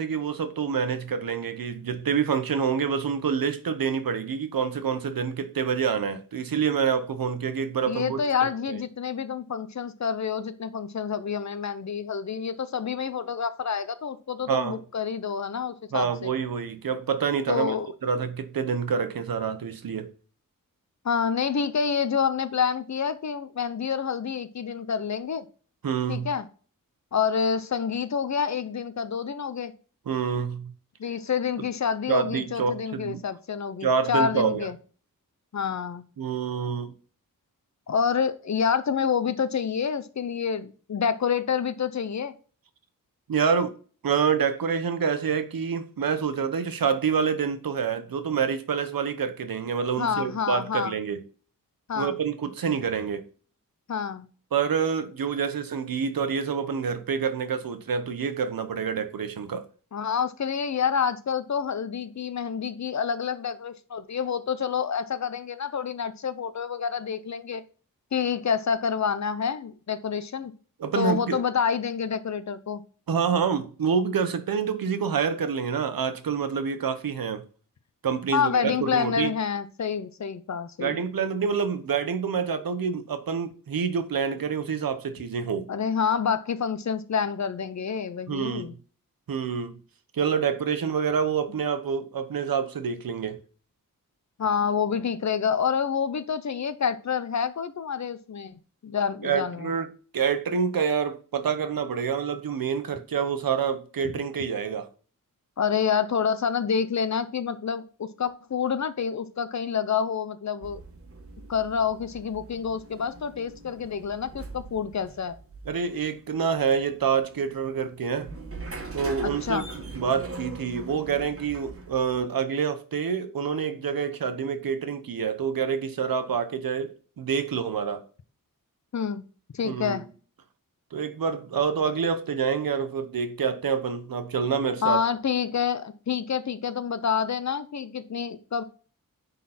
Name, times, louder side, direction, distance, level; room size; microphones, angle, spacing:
voice 1, 0.0-8.2 8.7-8.8 14.5-14.8 15.9-17.7 18.0-20.1 25.8-26.3 30.1-30.7 32.1-33.2 33.8-34.7 36.2-36.9 43.3-43.7 44.0-51.2 51.9-53.2 54.5-59.7 70.8-71.4 73.1-77.4 78.0-79.3 80.8-85.7 88.3-88.7 89.3-89.8 90.1-93.4 99.2-99.9 100.1-104.9 115.7-118.3 118.9-128.0 129.6-130.0 130.9-135.0, right 6 dB, 80° right, 1.0 m, -27 dB
voice 2, 7.9-16.3 17.5-17.9 21.0-25.5 26.1-26.5 27.1-29.7 31.0-34.7 35.5-36.0 37.9-42.3 50.0-51.0 51.9-52.2 53.9-54.3 59.9-67.6 68.1-70.5 71.0-72.8 78.3-81.0 85.7-88.7 94.4-99.7 105.6-110.8 111.5-115.4 119.2-119.7 128.9-129.3 129.5-130.0 134.8-138.6, left 7 dB, 55° left, 0.7 m, -28 dB
elevator inside, 110.6-122.3, right 3 dB, 40° right, 1.5 m, -42 dB
9.7 x 4.2 x 4.2 m
wide cardioid pair, 95°, 34 cm